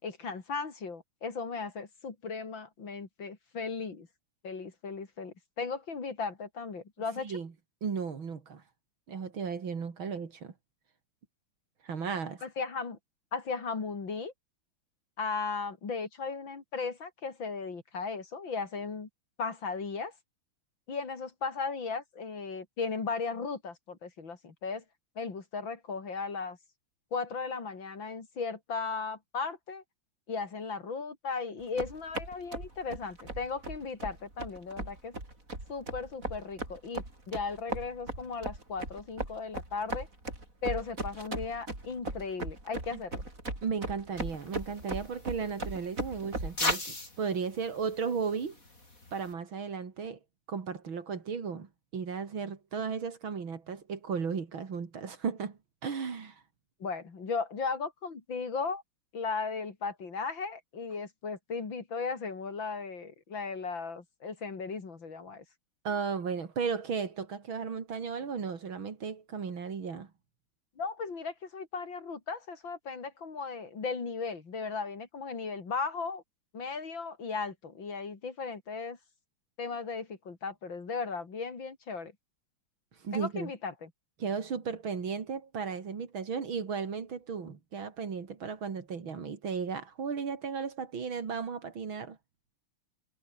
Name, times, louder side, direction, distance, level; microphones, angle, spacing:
voice 1, 0.0-4.1 4.4-7.3 12.4-13.0 13.3-14.3 15.2-19.1 19.4-20.1 20.9-24.8 25.2-26.6 27.1-29.8 30.3-35.2 35.7-40.1 40.6-43.2 56.8-58.8 59.1-65.4 70.8-76.2 76.5-79.0 79.6-82.1 83.1-83.9, left 4 dB, 70° left, 3.9 m, -36 dB
voice 2, 7.8-8.6 9.1-10.5 11.8-12.4 43.6-48.6 49.1-50.2 50.5-56.4 65.8-70.1 83.0-83.5 84.2-92.2, right 6 dB, 85° right, 3.4 m, -35 dB
footsteps jog flat sneakers, 31.6-46.7, right 2 dB, 40° right, 7.2 m, -38 dB
sound 1, 44.2-49.3, left 2 dB, 40° left, 6.5 m, -39 dB
omnidirectional pair, 2.1 m